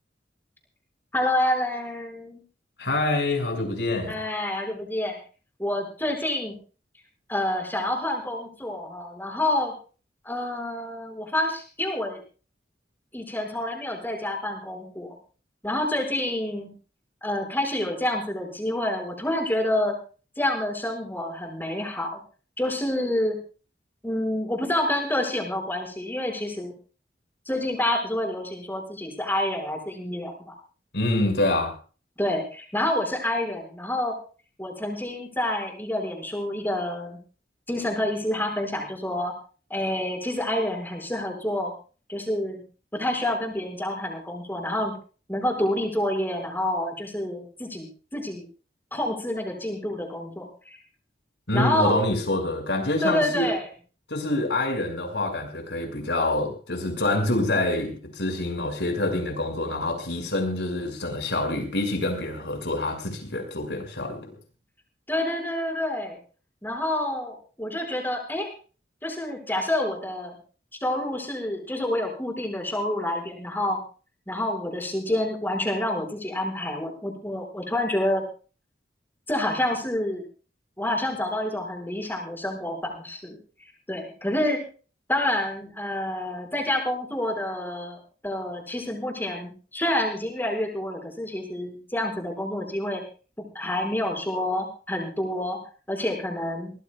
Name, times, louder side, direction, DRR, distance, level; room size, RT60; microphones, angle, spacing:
voice 1, 1.1-2.4 4.1-5.2 5.6-6.6 7.3-9.7 10.2-12.2 13.1-15.2 15.6-16.7 17.2-20.0 20.4-22.2 22.6-23.4 24.0-26.7 27.5-30.6 32.2-34.1 34.6-37.2 37.7-39.3 39.7-41.7 42.1-42.6 42.9-44.9 45.3-48.4 48.9-50.8 51.5-52.0 53.0-53.7 65.1-66.2 66.6-68.5 69.0-70.4 70.8-73.8 74.3-78.2 79.3-80.2 80.8-83.4 83.9-84.6 85.1-93.0 93.4-95.6 95.9-96.7, left 1 dB, 10° left, 1 dB, 5.7 m, -28 dB
voice 2, 2.8-4.2 30.9-31.7 51.5-53.5 54.1-64.2, left 2 dB, 75° left, 3 dB, 6.3 m, -26 dB
23.5 x 20.0 x 2.4 m, 0.39 s
head